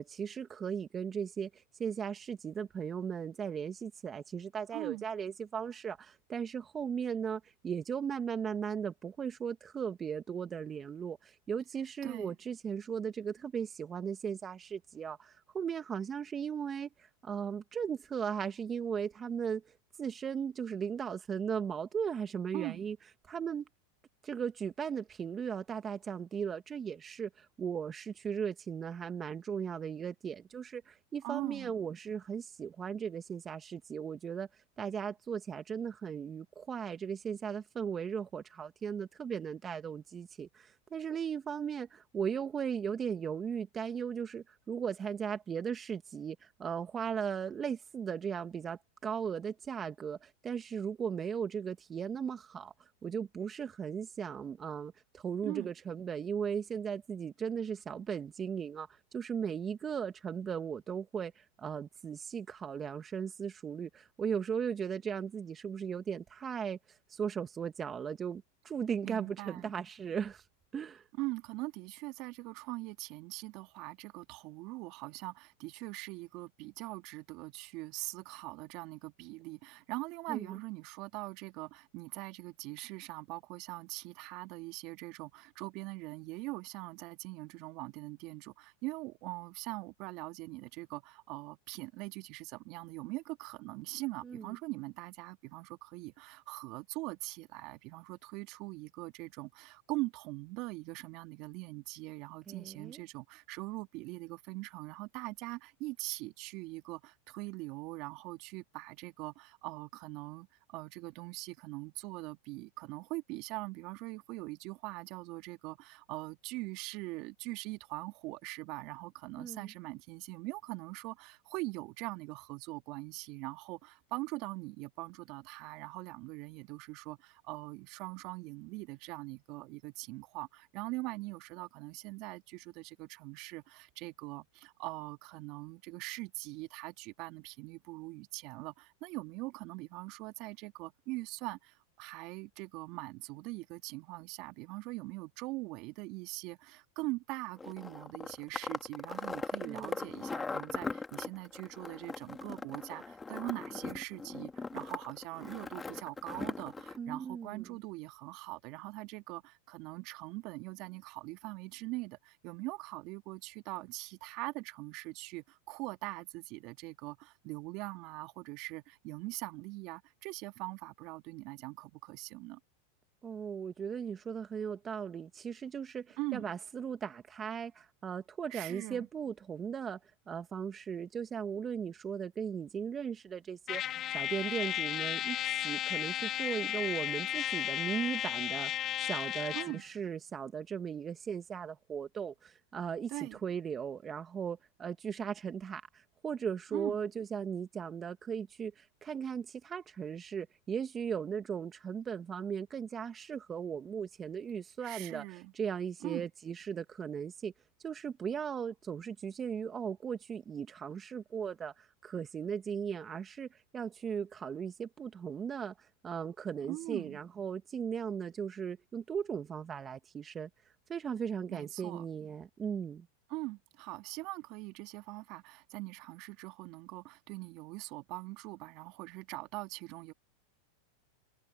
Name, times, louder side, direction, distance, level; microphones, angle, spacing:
voice 1, 0.0-23.0 23.3-23.7 24.2-70.5 70.7-71.1 80.3-80.6 94.2-94.5 102.5-103.0 119.4-119.7 149.6-149.9 157.0-157.7 173.2-188.7 189.0-207.5 207.8-220.5 220.9-223.1, right 7 dB, 25° right, 1.6 m, -37 dB
voice 2, 4.7-5.0 12.0-12.4 22.5-22.8 31.2-31.7 55.4-55.7 69.0-69.8 71.2-172.6 176.2-176.5 178.5-179.1 189.5-189.8 193.1-193.4 196.7-196.9 204.8-205.5 206.0-206.3 216.7-217.2 221.5-222.0 223.3-230.1, right 22 dB, 50° right, 2.2 m, -42 dB
sound 1, 147.6-157.0, left 4 dB, 15° left, 2.2 m, -40 dB
Trumpet, 183.7-189.8, left 12 dB, 35° left, 1.1 m, -34 dB
hypercardioid pair, 105°, 0 cm